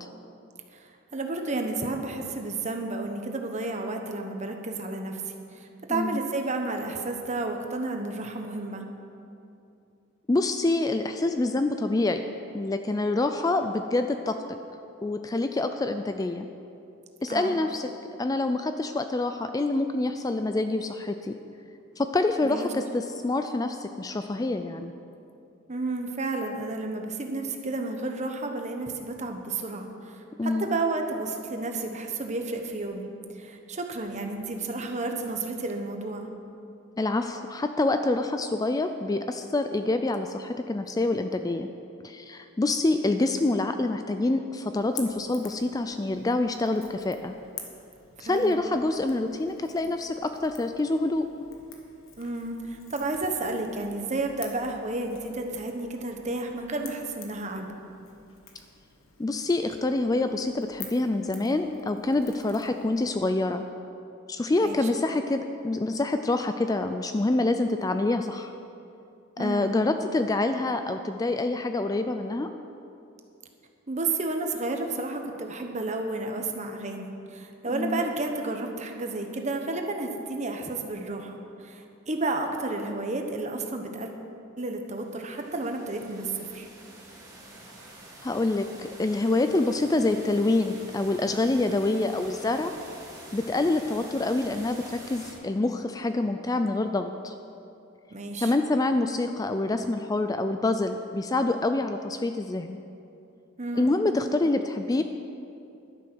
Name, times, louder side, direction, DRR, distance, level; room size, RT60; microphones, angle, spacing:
voice 1, 0.7-5.2 5.5-8.9 17.3-17.5 22.4-22.7 25.7-33.1 33.3-36.3 48.2-48.6 52.2-57.7 64.6-64.9 69.4-69.8 73.9-84.1 84.6-86.7 98.1-98.5 103.6-104.0, right 2 dB, 35° right, 4 dB, 1.1 m, -32 dB
voice 2, 5.9-6.2 10.3-12.2 12.5-14.4 15.0-16.5 17.2-17.9 18.2-21.3 22.0-24.9 30.4-30.7 37.0-41.7 42.0-47.3 48.2-51.3 59.2-63.6 64.3-68.5 69.4-72.5 77.7-78.0 88.2-92.7 93.3-97.3 98.4-102.8 103.8-105.0, left 2 dB, 20° left, 8 dB, 0.3 m, -26 dB
Crackle / Crack, 44.7-63.0, left 6 dB, 70° left, 1.5 m, -49 dB
sound 1, 85.0-95.3, right 1 dB, 20° right, 2.6 m, -47 dB
11.5 x 10.0 x 6.1 m, 2.6 s
head